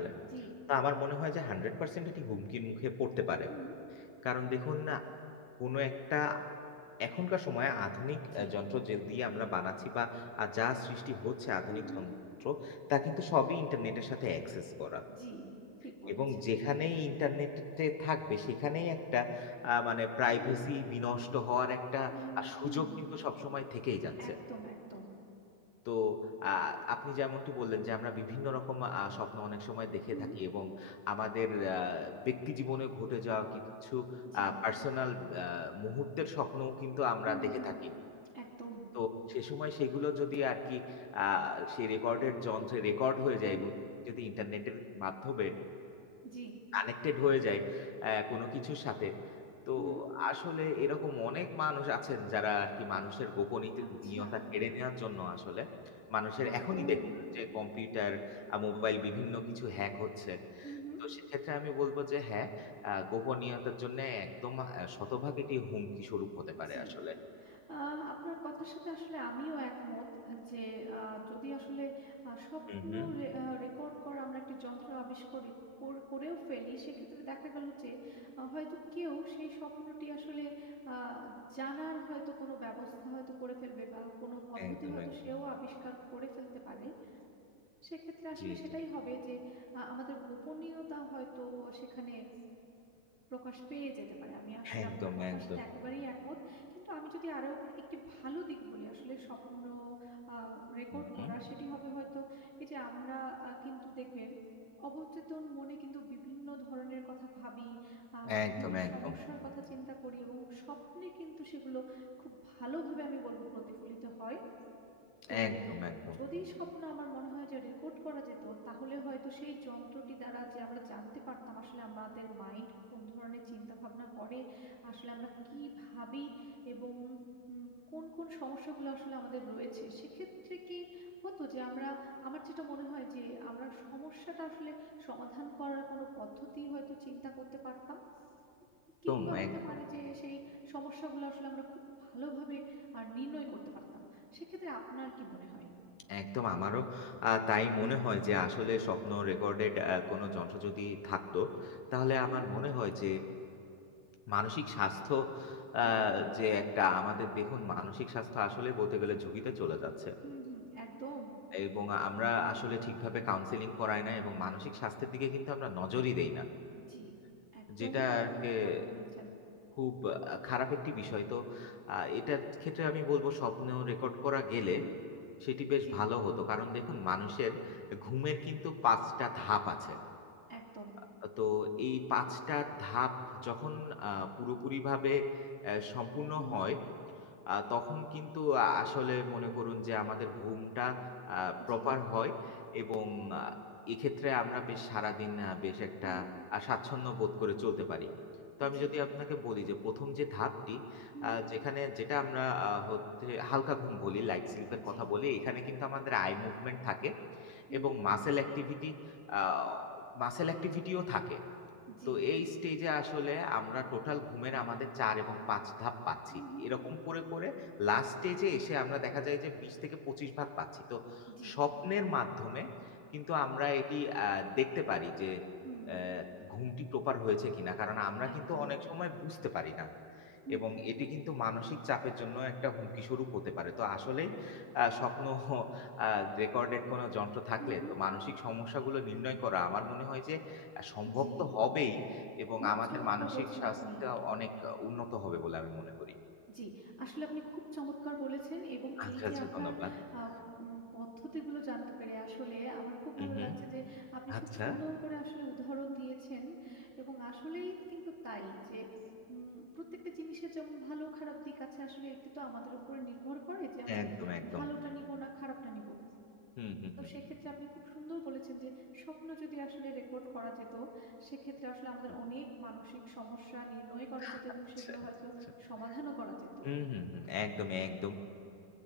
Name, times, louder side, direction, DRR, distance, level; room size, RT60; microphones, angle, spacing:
voice 1, 0.7-3.5 4.2-5.0 5.6-6.4 7.0-12.1 12.5-15.0 16.1-24.1 25.9-33.5 33.8-37.9 39.0-43.7 44.1-45.6 46.7-49.2 49.7-55.7 56.1-57.0 57.4-60.7 61.0-67.2 72.7-73.1 84.6-85.1 88.4-88.6 94.6-95.6 100.9-101.3 108.3-109.2 115.3-116.2 139.1-139.6 146.1-153.2 154.3-160.2 161.5-166.4 167.7-168.8 169.8-174.9 175.4-180.0 181.4-183.2 183.4-185.3 185.6-186.8 187.5-191.0 191.3-193.5 193.9-196.2 196.5-198.1 198.6-207.2 207.4-208.9 209.3-211.4 212.1-216.2 216.6-222.7 223.1-225.4 225.9-229.9 230.2-243.3 243.6-243.7 244.0-246.2 249.0-249.9 253.2-253.5 254.3-254.8 263.9-264.7 266.6-267.1 274.2-274.4 274.9-275.0 276.7-278.1, left 7 dB, 80° left, 7 dB, 2.9 m, -35 dB
voice 2, 11.7-12.1 15.1-16.6 20.3-20.7 22.1-23.1 24.2-25.1 30.1-30.4 34.2-34.6 37.2-37.9 38.3-38.9 43.4-43.7 46.2-46.6 49.8-50.0 53.8-54.5 56.4-57.2 60.6-61.0 66.7-66.9 67.4-75.5 75.8-87.2 87.9-92.3 93.3-104.4 104.8-109.4 109.7-114.4 115.3-115.5 116.2-127.2 127.5-138.0 139.0-141.6 142.0-145.7 152.2-152.5 155.7-156.0 160.2-161.4 166.8-167.2 167.5-168.2 168.6-169.4 174.7-175.0 175.8-176.0 180.5-181.1 186.4-186.7 191.6-191.9 196.0-196.3 198.6-198.9 201.1-201.4 204.7-205.1 207.7-208.0 211.9-212.2 216.3-216.7 221.3-221.6 225.6-226.0 228.2-228.8 230.5-230.7 234.1-234.4 237.6-238.0 241.1-241.6 242.6-244.1 246.5-250.3 250.6-258.9 259.3-266.0 267.0-276.7, right 2 dB, 20° right, -2 dB, 2.7 m, -44 dB
24.5 x 24.0 x 8.7 m, 2.7 s
omnidirectional pair, 3.8 m